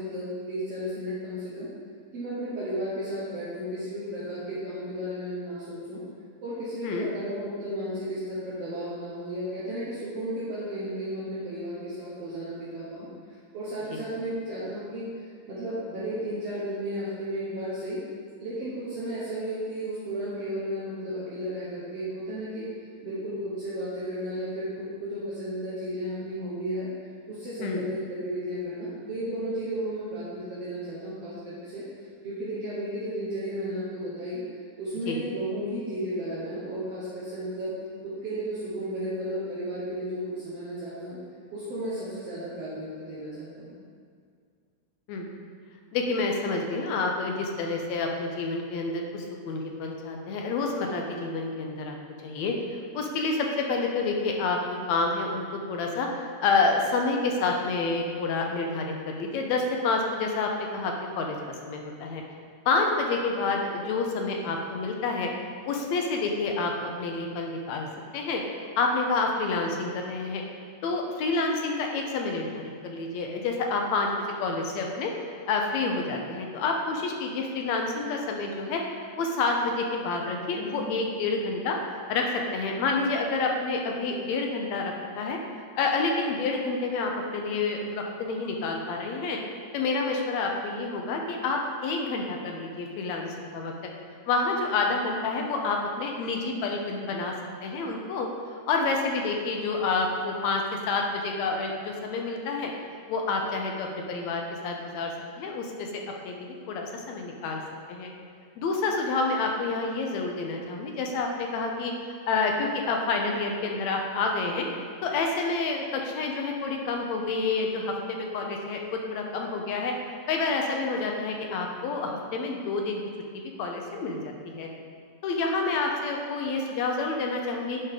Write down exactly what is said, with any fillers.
होता है तीस चालीस मिनट कम से कम, कि मैं अपने परिवार के साथ बैठूँ, किसी भी प्रकार के काम के बारे में ना सोचूँ और किसी भी हुँ। प्रकार का मतलब मानसिक स्तर पर दबाव ना हो, या कहते हैं ना कि सुकून के पल कहीं न कहीं मैं अपने परिवार के साथ रोज़ाना बिता पाऊँ। और साथ ही जी। साथ मैं ये भी चाहता हूँ कि मतलब भले ही तीन चार दिन में या हफ़्ते में एक बार सही, लेकिन कुछ समय ऐसा भी हो कि उस दौरान केवल मैं मतलब अकेला रह कर के, एक होता है ना कि बिल्कुल खुद से बातें करना, या फिर खुद को जो पसंदीदा चीज़ें हैं, अपनी हॉबी है, उससे हुँ। संबंधित गतिविधियाँ करना। तो इन दोनों चीज़ों को मैं प्राथमिकता देना चाहता हूँ ख़ास करके से, क्योंकि देखिए अभी की जो दिनचर्या मैंने आपको बताई, उसमें जी। ये दोनों ही चीज़ें गायब हैं, और ख़ासकर से मतलब खुद के लिए जो सुकून भरे पल और परिवार के लिए जो कुछ समय मैं चाहता हूँ, उसको मैं सबसे ज़्यादा प्राथमिकता देना चाहता हूँ। हुँ। देखिए, मैं समझ गई आप जिस तरह से अपने जीवन के अंदर कुछ सुकून के पल चाहते हैं, रोज़मर्रा के जीवन के अंदर आपको चाहिए। उसके लिए सबसे पहले तो देखिए आप जो काम है उनको थोड़ा-सा अ, समय के साथ में थोड़ा निर्धारित कर लीजिए। दस से पाँच तो जैसा आपने कहा आपके कॉलेज का समय होता है। पाँच बजे के बाद जो समय आपको मिलता है, उसमें से देखिए आप अपने लिए पल निकाल सकते हैं। आपने कहा आप फ्रीलांसिंग कर रहे हैं, तो फ्रीलांसिंग का एक समय निर्धारित कर लीजिए। जैसे आप पाँच बजे कॉलेज से अपने अ, फ्री हो जाते हैं। तो आप कोशिश कीजिए फ्रीलांसिंग का समय जो है वो सात बजे के बाद रखिए, वो एक डेढ़ घंटा रख सकते हैं। मान लीजिए अगर आपने अभी डेढ़ घंटा रख रखा है अ, लेकिन डेढ़ घंटे में आप अपने लिए वक़्त नहीं निकाल पा रहे हैं, तो मेरा मशवरा आपको ये होगा कि आप एक घंटा कर लीजिए फ्रीलांसिंग का वक़्त। वहाँ जो आधा घंटा है वो आप अपने निजी पल बन बना सकते हैं उनको, और वैसे भी देखिए जो आपको पाँच से सात बजे का अ, जो समय मिलता है वो आप चाहे तो अपने परिवार के साथ गुज़ार सकते हैं, उसमें से अपने लिए थोड़ा-सा समय निकाल सकते हैं। दूसरा सुझाव मैं आपको यहाँ ये ज़रूर देना चाहूँगी, जैसा आपने कहा कि अ, क्योंकि अब फाइनल ईयर के अंदर आप आ गए हैं, तो ऐसे में कक्षाएँ जो हैं थोड़ी कम हो गई हैं, या जो हफ़्ते में कॉलेज है वो थोड़ा कम हो गया है। कई बार ऐसा भी हो जाता है कि आपको हफ़्ते में दो दिन की छुट्टी भी कॉलेज से मिल जाती है। तो यहाँ मैं आपसे आपको ये सुझाव ज़रूर देना चाहूँगी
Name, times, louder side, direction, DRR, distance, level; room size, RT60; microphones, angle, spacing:
voice 1, 0.0-1.7 2.1-6.0 6.4-13.1 13.5-18.0 18.4-22.7 23.0-26.9 27.3-31.8 32.2-34.4 34.8-37.7 38.0-41.2 41.5-43.7 80.5-80.9, equal, 60° right, -9 dB, 2.0 m, -33 dB
voice 2, 45.9-52.0 52.2-54.6 54.9-61.4 61.6-62.2 62.7-65.3 65.7-66.7 67.0-67.9 68.1-68.4 68.8-70.4 70.8-74.1 74.4-75.1 75.5-78.8 79.2-81.8 82.1-85.4 85.8-89.4 89.7-93.7 94.3-97.3 97.6-98.3 98.7-100.6 100.9-102.7 103.1-105.1 105.4-107.6 107.9-108.1 108.6-114.7 115.0-119.9 120.3-123.0 123.3-124.7 125.2-127.8, left 3 dB, 75° left, 1 dB, 1.8 m, -28 dB
9.9 x 5.0 x 3.7 m, 2.1 s
omnidirectional pair, 3.6 m